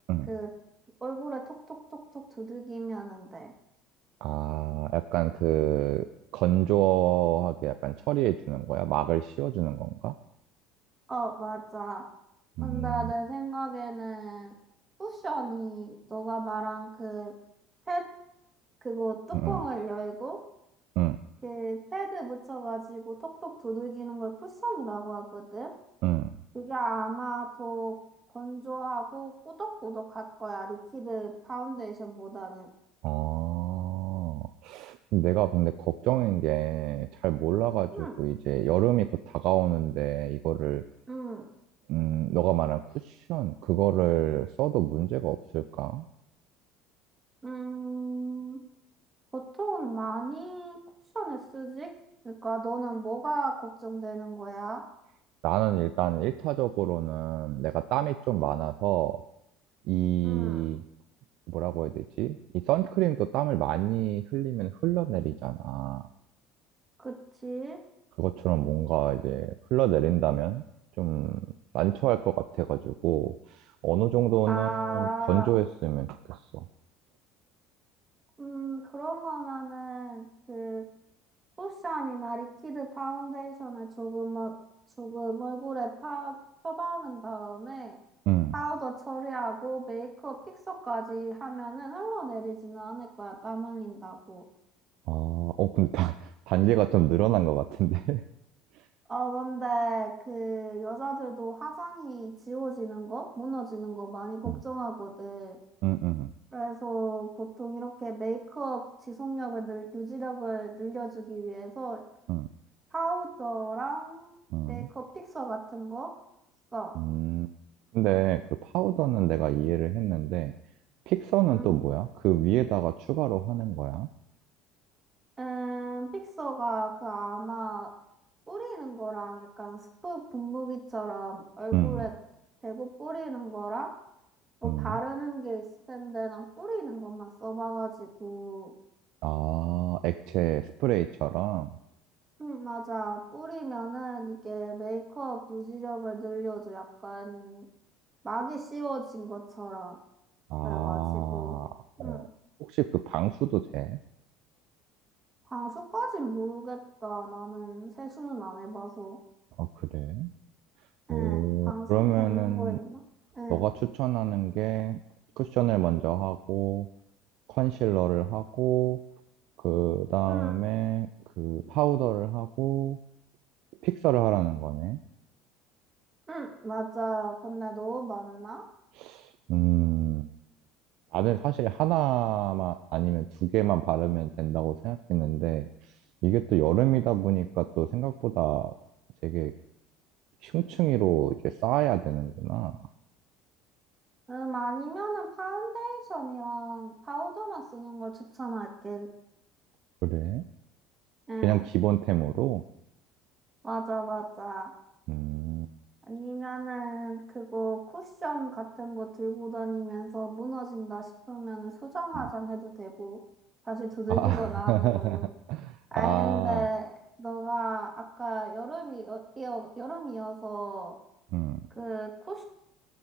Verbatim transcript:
음. 그 얼굴에 톡톡톡톡 두들기면은 돼. 아, 약간 그 건조하게 약간 처리해 주는 거야? 막을 씌워 주는 건가? 어, 맞아. 근데 음, 내 생각에는 쿠션이 너가 말한 그 패드 그거 음, 음, 뚜껑을 열고 음, 그 패드 붙여가지고 톡톡 두들기는 걸 쿠션이라고 하거든. 음. 그게 아마 더 건조하고 꾸덕꾸덕할 거야. 리퀴드 파운데이션보다는. 아, 내가 근데 걱정인 게 잘 몰라가지고 응, 이제 여름이 곧 다가오는데 이거를 응. 음, 너가 말한 쿠션 그거를 써도 문제가 없을까? 음, 보통 많이 쿠션을 쓰지? 그러니까 너는 뭐가 걱정되는 거야? 나는 일단 일차적으로는 내가 땀이 좀 많아서 이 응, 뭐라고 해야 되지? 이 선크림도 땀을 많이 흘리면 흘러내리잖아. 그치? 그것처럼 뭔가 이제 흘러내린다면 좀 난처할 것 같아가지고 어느 정도는 아, 건조했으면 좋겠어. 음, 그런 거면은 그 쿠션이나 리퀴드 파운데이션을 조금, 어- 조금 얼굴에 파, 펴바른 다음에 응. 파우더 처리하고 메이크업 픽서까지 하면은 흘러내리지는 않을 거야, 땀 흘린다고. 아, 어, 근데 단, 단계가 좀 늘어난 것 같은데? 어, 근데 그 여자들도 화장이 지워지는 거, 무너지는 거 많이 응, 걱정하거든. 응, 응. 그래서 보통 이렇게 메이크업 지속력을, 늘, 유지력을 늘려주기 위해서 응, 파우더랑 응. 메이크업 픽서 같은 거 써. 음, 근데 그 파우더는 내가 이해를 했는데, 픽서는 또 음, 뭐야? 그 위에다가 추가로 하는 거야? 음, 픽서가 그 아마 뿌리는 거랑 약간 스프 분무기처럼 음, 얼굴에 대고 뿌리는 거랑 뭐 음. 바르는 게 있을 텐데 난 뿌리는 것만 써봐가지고 아, 액체 스프레이처럼? 음, 맞아. 뿌리면은 이게 메이크업 유지력을 늘려줘. 약간 막이 씌워진 것처럼. 아, 그래가지고, 어. 음, 혹시 그 방수도 돼? 방수까진 모르겠다. 나는 세수는 안 해봐서. 아, 그래? 응, 오, 방수 되는 거 그러면은, 있나? 너가 응, 추천하는 게 쿠션을 먼저 하고, 컨실러를 하고, 그 응, 다음에 그 파우더를 하고, 픽서를 하라는 거네. 응, 맞아. 근데 너무 많나? 음, 나는 사실 하나만 아니면 두 개만 바르면 된다고 생각했는데, 이게 또 여름이다 보니까 또 생각보다 되게 층층이로 이렇게 쌓아야 되는구나. 음, 아니면은 파운데이션이랑 파우더만 쓰는 걸 추천할게. 그래? 그냥 응, 기본템으로? 맞아, 맞아. 음, 아니면은 그거 쿠션 같은 거 들고 다니면서 무너진다 싶으면 수정 음. 화장해도 되고 다시 두들기거나 하는 아, 걸로. 아 아, 근데 너가 아까 여름이 어, 이어, 여름이어서 음, 그 쿠션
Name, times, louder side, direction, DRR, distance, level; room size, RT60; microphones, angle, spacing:
voice 1, 1.0-3.5 11.1-12.1 12.6-14.5 15.0-17.3 17.9-18.0 18.8-20.4 21.4-25.7 26.5-28.0 28.3-32.7 37.9-38.1 41.1-41.5 47.4-48.6 49.3-50.8 51.1-51.9 52.2-54.8 60.2-60.7 67.0-67.1 67.4-67.8 74.5-75.5 78.4-80.8 81.6-84.5 85.0-86.4 86.6-88.0 88.5-94.4 99.1-105.6 106.5-112.0 112.9-114.3 114.7-116.1 116.7-116.9 121.5-121.8 125.4-127.9 128.5-132.1 132.6-133.9 134.6-138.7 142.4-147.7 148.2-150.0 150.6-151.6 152.0-152.3 155.5-159.2 161.1-163.0 163.3-163.6 170.3-170.5 176.3-178.6 194.3-199.1 201.3-201.7 203.6-204.7 206.1-213.2 213.6-215.3 215.9-216.9 217.2-220.9 221.8-222.4, right 3 dB, 25° right, 2 dB, 2.9 m, -35 dB
voice 2, 4.2-6.1 6.3-10.2 12.6-13.1 19.3-19.6 21.0-21.2 26.0-26.3 33.0-40.8 41.9-46.1 55.4-59.2 59.9-60.8 61.5-66.0 68.2-70.6 71.0-71.4 71.7-76.6 88.3-88.5 95.1-98.2 104.4-104.6 105.8-106.3 112.3-112.5 114.5-114.9 116.9-117.5 117.9-120.5 121.1-124.1 131.7-132.0 134.6-135.0 139.2-141.8 150.5-152.3 152.6-154.0 159.6-160.3 161.1-162.8 163.5-165.0 165.4-166.9 167.5-169.0 169.6-171.1 171.4-173.0 173.8-175.0 179.0-180.3 181.1-185.7 186.2-188.7 189.2-189.5 190.4-192.7 200.0-200.4 201.4-202.6 205.1-205.7 212.1-212.2 214.1-216.7 221.3-221.6, right 16 dB, 55° right, 12 dB, 0.5 m, -27 dB
19.0 x 6.9 x 5.1 m, 0.82 s
figure-of-eight pair, 60°, 0 cm